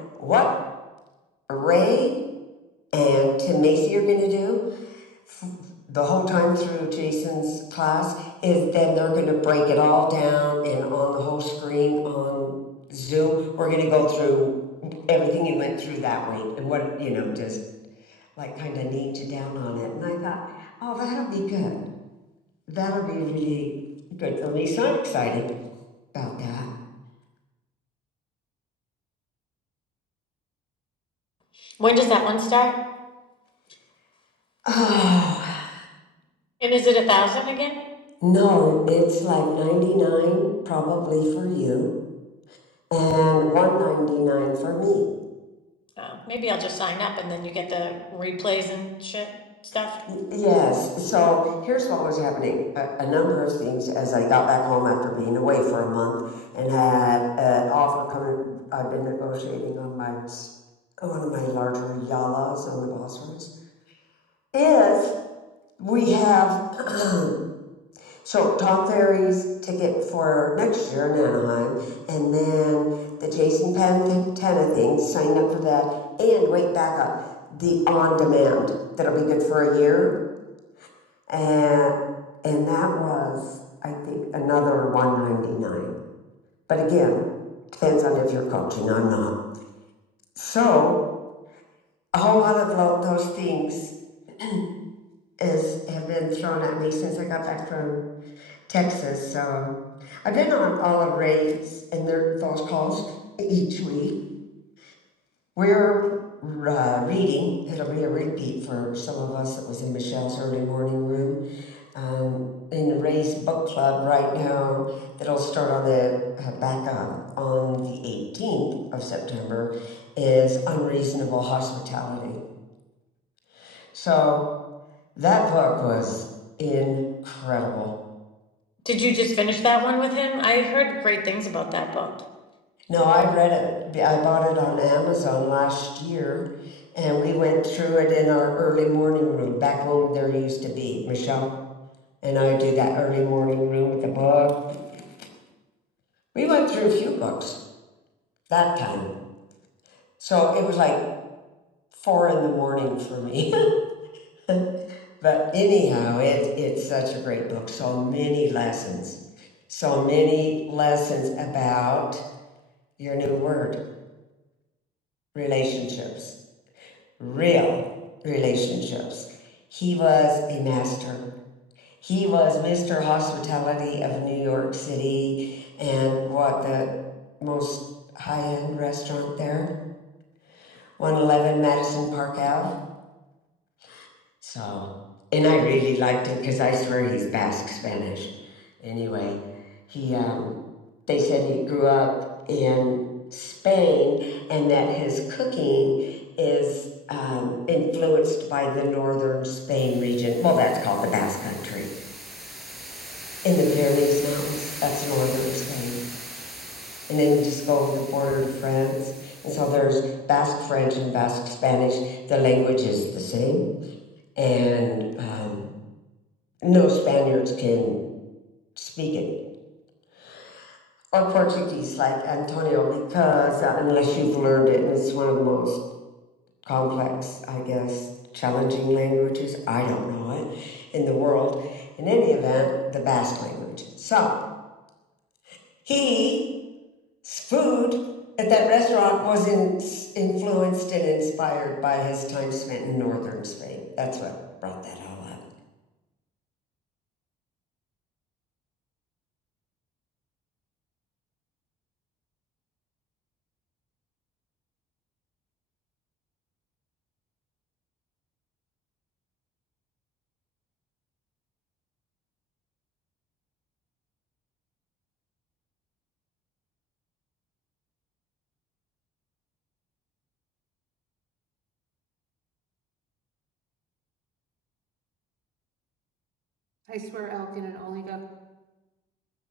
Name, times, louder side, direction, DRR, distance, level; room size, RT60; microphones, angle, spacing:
voice 1, 0.2-0.5 1.5-2.2 2.9-4.8 5.4-5.5 5.9-12.6 12.9-14.5 14.8-17.6 18.4-21.8 22.7-23.7 24.2-25.4 26.1-26.7 34.6-35.9 38.2-41.9 42.9-45.0 50.1-60.5 61.0-63.5 64.5-65.1 65.8-67.4 68.0-75.9 76.2-77.1 77.5-78.7 79.0-80.1 81.3-82.0 82.4-83.4 83.8-86.0 86.7-87.2 87.8-89.3 90.4-90.9 92.1-93.9 94.4-94.6 95.4-98.0 98.4-99.8 100.0-103.0 103.4-104.1 105.6-106.1 106.4-112.4 112.7-122.4 123.6-124.4 125.2-126.2 126.6-127.9 132.9-141.5 142.2-144.5 144.9-145.0 146.3-147.6 148.5-149.0 150.2-151.0 152.0-153.7 154.5-154.6 154.9-162.2 163.0-163.7 165.3-166.3 166.8-166.9 167.2-167.8 168.2-169.2 169.7-171.2 172.0-176.9 177.4-177.8 178.2-179.7 180.6-182.7 183.8-184.1 184.4-184.9 185.3-188.3 188.8-189.4 189.9-190.5 191.1-192.1 192.5-193.0 193.3-196.8 197.1-201.9 203.4-206.0 207.1-213.9 214.4-215.7 216.6-218.0 218.8-219.2 220.2-220.7 221.1-225.8 226.7-228.1 228.3-234.3 235.5-235.6 235.9-236.4 237.3-238.0 238.4-244.3 244.6-245.4, left 3 dB, 70° left, 6 dB, 5.6 m, -23 dB
voice 2, 31.6-32.8 36.6-37.8 46.0-49.3 49.7-50.0 128.9-132.1, left 3 dB, 30° left, 8 dB, 4.0 m, -23 dB
sound 1, 199.8-209.8, equal, ahead, 5.2 m, -39 dB
voice 3, 276.9-278.3, right 7 dB, 65° right, 2 dB, 4.0 m, -35 dB
21.0 x 13.5 x 9.0 m, 1.1 s
cardioid pair, 110°, 17 cm